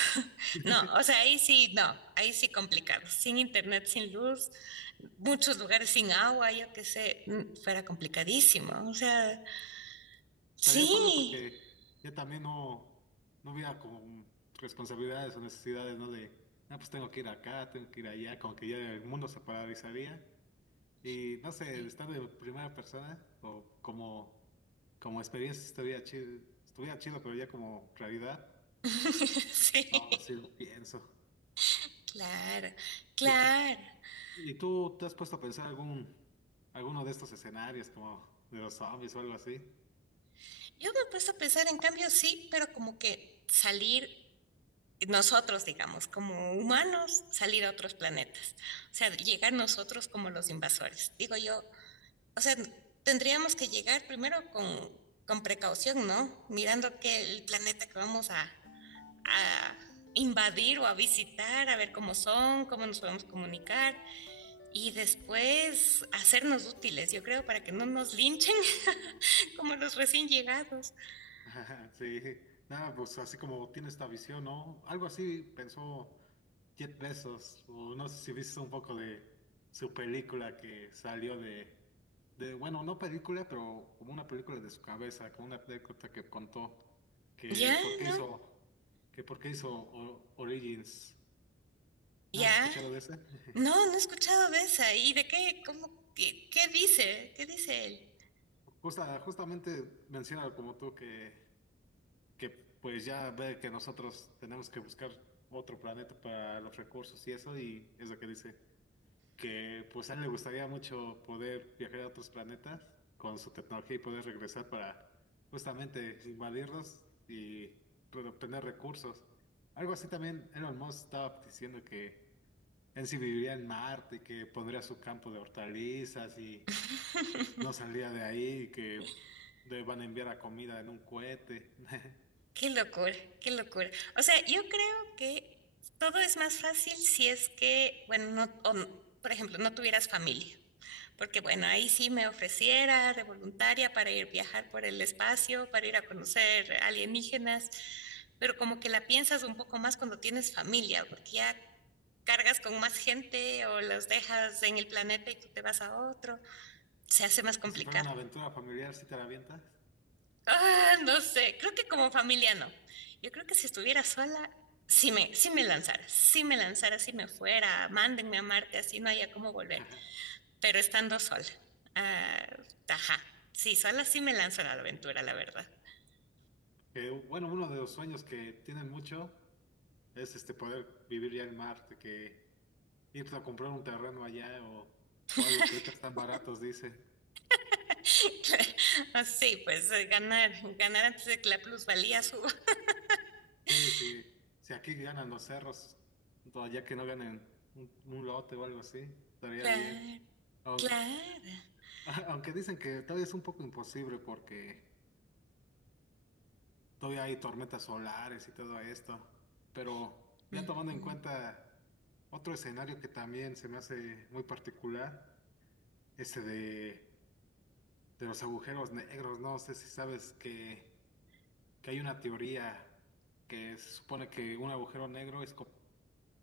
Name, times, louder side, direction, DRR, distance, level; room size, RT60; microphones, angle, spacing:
voice 1, 0.0-10.1 10.6-11.4 28.8-30.0 31.6-34.4 40.4-43.2 43.5-44.1 45.0-51.9 52.4-52.7 53.1-54.9 55.3-58.5 58.9-59.0 59.2-59.9 60.1-71.5 87.5-88.2 92.3-92.8 93.5-95.9 96.2-98.0 126.7-127.7 129.0-129.1 132.6-135.4 136.0-138.9 139.2-140.5 140.8-151.5 152.3-156.8 157.1-158.0 160.5-164.5 164.9-171.6 172.0-172.5 172.9-173.2 173.6-175.7 185.3-185.9 187.5-187.6 188.0-192.8 193.1-193.2 193.7-194.1 199.6-200.2 200.8-202.1 210.5-210.7 210.9-211.1, right 7 dB, 85° right, 18 dB, 1.2 m, -31 dB
voice 2, 0.5-1.1 10.7-11.5 12.0-12.8 13.4-14.3 14.6-16.3 16.7-20.2 21.0-24.3 25.0-26.4 26.7-28.4 29.9-31.1 33.2-33.3 34.4-36.1 36.7-39.6 71.4-72.4 72.7-76.1 76.8-79.2 79.7-81.7 82.4-86.7 87.4-88.4 89.1-91.1 92.3-93.6 98.8-101.4 102.4-102.5 102.8-105.2 105.5-108.5 109.4-112.8 113.2-115.0 115.5-117.0 117.3-117.7 118.1-119.2 119.8-122.1 122.9-126.6 127.6-129.1 129.6-132.1 157.7-159.7 169.7-170.1 176.9-179.3 180.1-182.3 183.1-184.9 185.4-187.0 193.7-194.2 194.6-195.9 196.5-197.4 197.7-199.1 199.4-199.9 200.6-200.9 202.0-204.8 207.0-209.3 209.7-210.2 210.5-211.6 212.3-215.2 216.2-217.0 218.2-220.8 221.8-222.9 223.5-225.6, left 1 dB, 40° left, 14 dB, 1.6 m, -43 dB
sound 1, 58.6-69.2, left 2 dB, 80° left, 2.0 m, -55 dB
27.5 x 21.5 x 9.8 m, 0.78 s
head